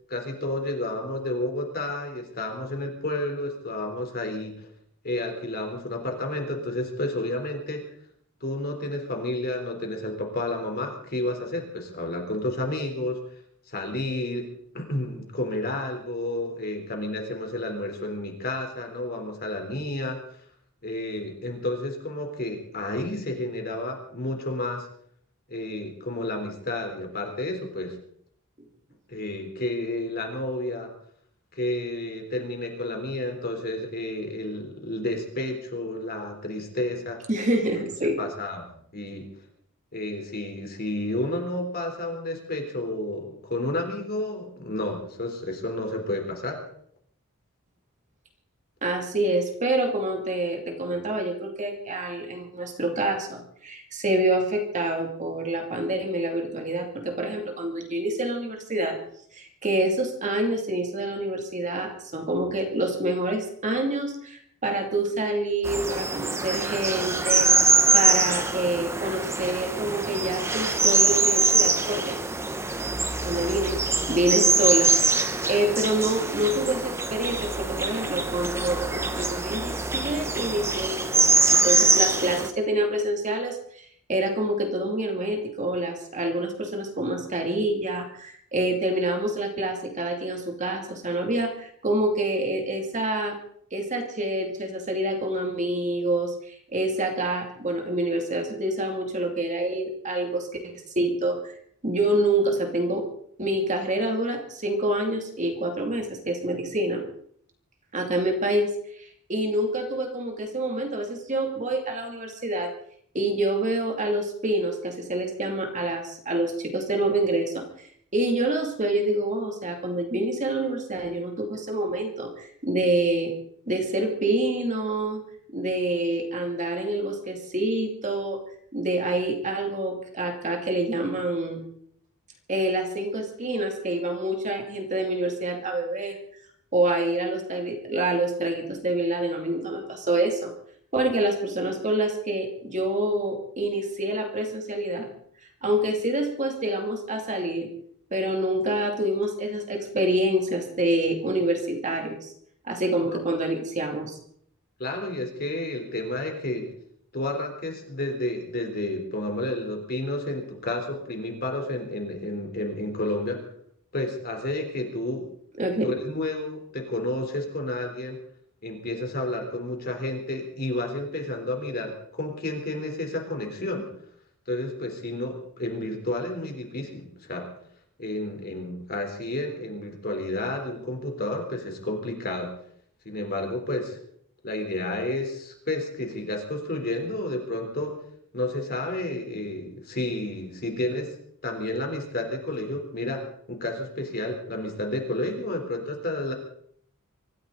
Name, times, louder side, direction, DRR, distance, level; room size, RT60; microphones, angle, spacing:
voice 1, 0.1-4.7 5.0-7.8 8.4-13.2 13.7-14.5 14.7-20.2 20.8-24.9 25.5-27.9 29.1-30.9 31.6-37.2 38.2-39.3 39.9-46.6 153.0-153.2 154.8-156.7 157.1-163.4 163.9-165.3 165.8-168.2 168.6-173.9 174.5-177.5 178.0-182.5 183.1-184.0 184.4-188.0 188.3-191.1 191.4-196.3, left 1 dB, 45° left, 3 dB, 3.6 m, -31 dB
voice 2, 37.3-38.2 48.8-59.0 59.3-67.5 67.9-72.2 73.2-74.9 75.5-93.4 93.7-100.5 101.0-101.4 101.8-103.0 103.4-107.0 107.9-108.7 109.0-112.7 113.1-117.9 118.1-123.3 123.7-125.2 125.5-128.4 128.7-131.6 132.5-136.2 136.7-140.5 140.9-145.1 145.6-147.7 148.1-152.3 152.6-154.1 165.6-165.8, right 1 dB, 35° right, 3 dB, 2.6 m, -27 dB
sound 1, 65.6-82.5, right 3 dB, 10° right, 0.9 m, -23 dB
24.5 x 14.0 x 3.9 m, 0.63 s
head